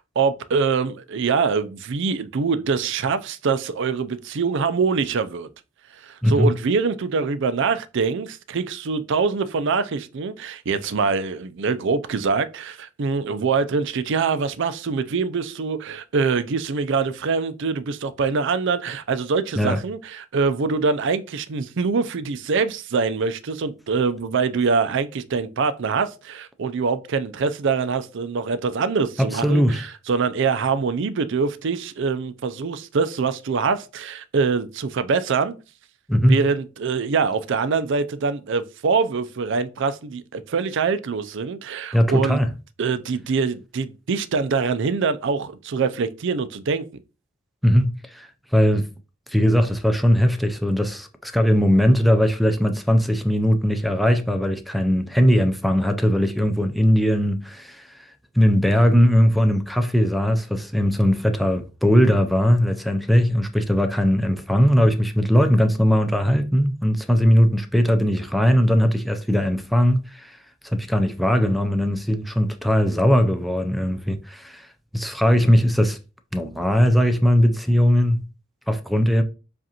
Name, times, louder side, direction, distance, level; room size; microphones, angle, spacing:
voice 1, 0.0-5.5 5.9-35.6 36.3-42.4 42.8-46.9, right 5 dB, 65° right, 0.5 m, -24 dB
voice 2, 6.2-6.6 19.6-19.8 29.2-29.9 36.1-36.4 41.9-42.5 47.6-48.9 49.3-70.4 70.6-74.7 74.9-76.0 76.3-78.3 78.7-79.2, equal, ahead, 0.4 m, -19 dB
7.4 x 2.5 x 2.9 m
head